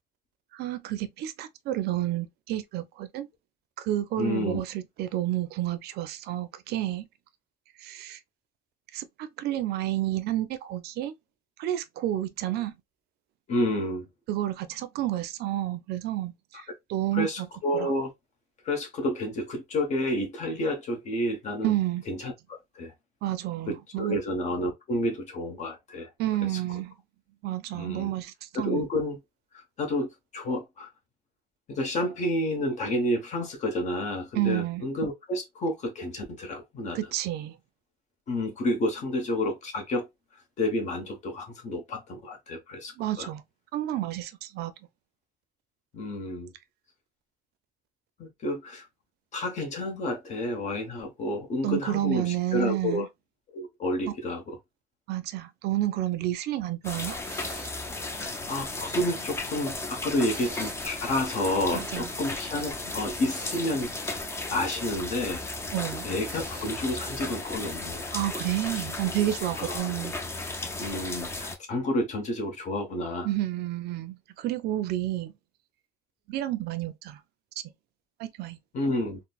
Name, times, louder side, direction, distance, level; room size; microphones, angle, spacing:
voice 1, 0.5-3.3 3.8-7.1 7.8-8.2 8.9-11.1 11.6-12.8 14.3-17.3 17.7-17.9 21.6-22.0 23.2-24.2 26.2-26.9 27.4-28.8 34.4-34.8 36.9-37.6 43.0-43.4 43.7-44.7 51.6-53.1 54.1-54.2 55.1-57.2 61.7-62.1 65.7-66.1 68.1-70.1 73.2-75.3 76.3-77.2 78.2-78.6, right 14 dB, 65° right, 0.5 m, -30 dB
voice 2, 4.2-4.6 13.5-14.1 17.1-18.1 18.6-21.8 22.1-22.9 23.7-26.1 26.5-26.6 27.7-28.1 28.5-29.2 29.5-30.9 31.7-37.0 38.3-40.1 40.6-43.3 45.9-46.5 48.2-48.9 49.3-53.1 53.5-54.6 58.1-65.4 66.0-68.1 69.6-69.9 70.8-73.3 78.7-79.2, left 1 dB, 40° left, 0.9 m, -30 dB
sound 1, 56.8-71.6, left 2 dB, 15° left, 0.5 m, -35 dB
Tools, 57.2-57.7 60.2-60.8 63.2-63.8 66.2-66.7, right 1 dB, 10° right, 0.9 m, -43 dB
3.9 x 2.0 x 2.3 m
cardioid pair, 150°, 18 cm